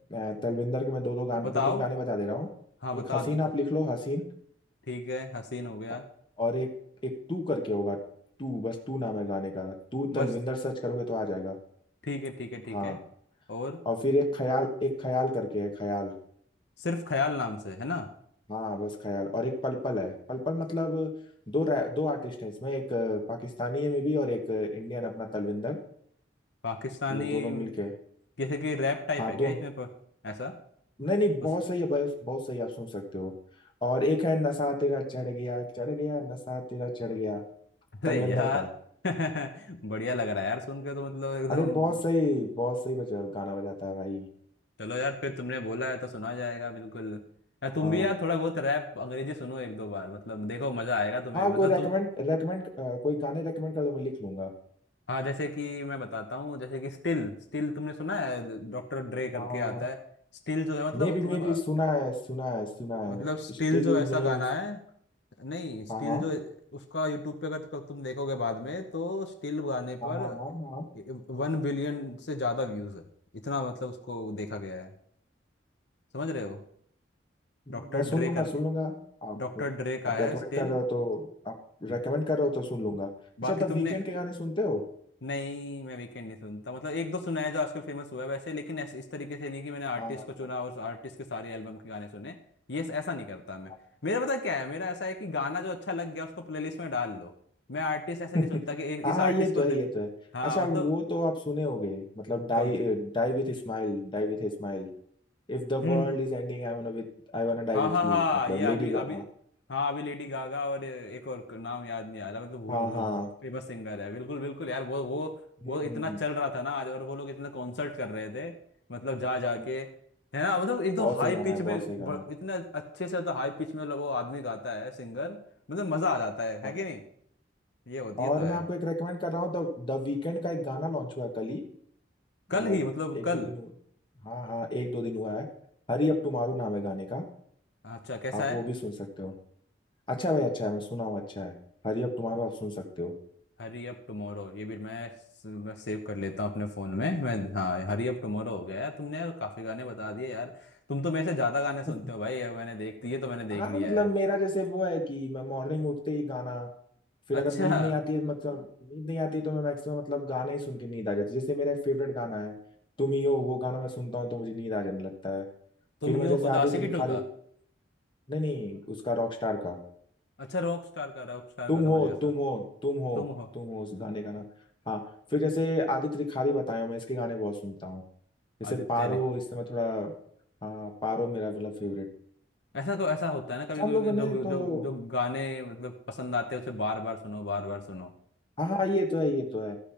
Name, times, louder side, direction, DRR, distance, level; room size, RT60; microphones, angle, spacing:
voice 1, 0.1-2.5 2.9-4.2 6.4-6.7 7.0-8.0 8.4-11.6 12.7-13.0 13.8-16.1 18.5-21.1 21.5-25.8 27.1-27.9 29.2-29.6 31.0-33.3 33.8-37.4 38.1-38.7 41.5-44.3 47.8-48.1 51.3-54.5 59.3-59.8 60.9-63.3 63.7-64.4 65.9-66.2 70.0-70.9 77.7-79.6 80.2-81.5 81.8-83.1 83.5-84.8 90.0-90.3 98.3-98.5 99.0-100.1 100.4-104.9 105.5-107.1 107.3-108.2 108.5-109.2 112.7-113.3 115.6-116.2 121.0-122.2 126.6-126.7 128.2-131.6 132.6-132.8 133.1-133.7 134.2-135.5 135.9-137.2 138.3-139.3 140.1-141.5 141.8-143.1 153.5-156.7 157.3-162.5 163.0-165.4 166.1-167.2 168.3-169.8 171.7-173.3 173.5-174.4 174.9-175.0 175.3-178.0 178.6-180.1 180.6-182.0 183.8-184.9 188.6-189.8, left 1 dB, 25° left, 3 dB, 1.3 m, -30 dB
voice 2, 1.4-1.8 2.8-3.4 4.9-6.0 10.1-10.3 12.0-13.0 13.5-13.8 16.8-18.1 26.6-27.7 28.4-29.9 30.2-30.6 38.0-38.7 39.0-42.0 44.8-47.2 47.6-51.9 55.1-60.0 60.5-61.6 63.1-64.8 65.4-70.4 70.9-73.0 73.4-74.9 76.1-76.6 77.7-78.5 79.3-80.8 81.9-82.0 83.4-84.0 85.2-92.4 92.7-93.7 94.0-97.3 97.7-99.8 100.3-100.9 102.5-102.7 105.8-106.1 107.7-109.2 109.7-113.1 113.4-115.4 115.7-118.6 118.9-119.9 120.3-125.4 125.7-127.0 127.9-128.6 132.5-133.5 137.8-138.6 143.6-145.1 145.4-154.1 157.3-157.9 166.0-167.2 170.4-172.1 173.2-173.5 178.6-179.2 182.7-188.1, left 3 dB, 65° left, 5 dB, 0.9 m, -32 dB
14.0 x 5.2 x 5.8 m, 0.65 s
head